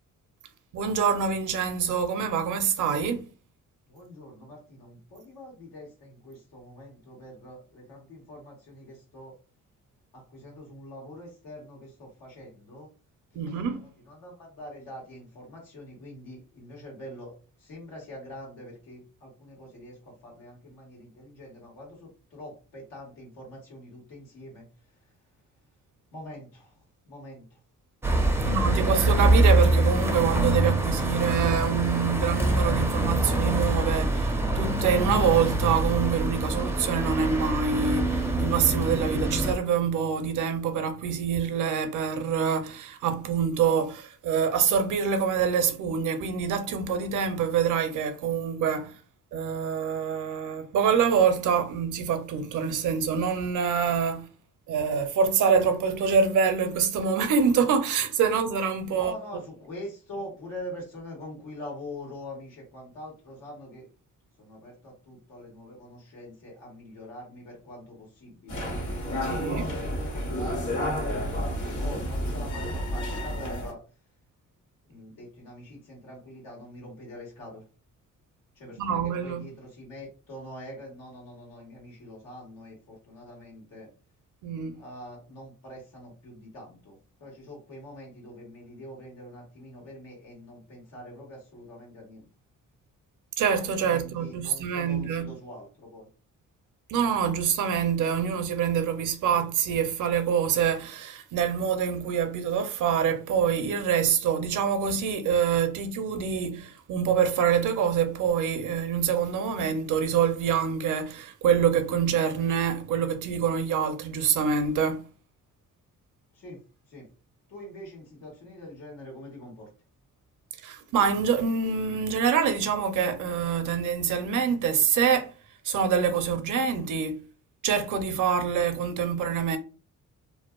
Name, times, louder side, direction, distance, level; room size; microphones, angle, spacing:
voice 1, 0.7-3.3 13.4-13.9 28.4-48.9 49.3-54.3 54.7-59.1 69.3-69.7 78.8-79.5 84.4-84.8 93.4-95.3 96.9-115.1 120.6-125.3 125.6-127.2 127.6-129.6, right 7 dB, 65° right, 0.5 m, -25 dB
voice 2, 3.9-9.3 10.1-12.9 13.3-25.0 26.1-27.6 28.3-29.2 58.9-63.9 64.4-68.7 69.6-73.8 74.9-77.6 78.5-83.9 84.8-92.3 93.8-96.1 116.3-116.6 116.9-117.1 117.5-119.7, left 1 dB, 90° left, 1.4 m, -44 dB
sound 1, 28.0-39.5, right 1 dB, 10° right, 0.4 m, -24 dB
sound 2, 68.5-73.7, equal, 60° left, 1.2 m, -30 dB
2.5 x 2.3 x 2.2 m
cardioid pair, 70°, 33 cm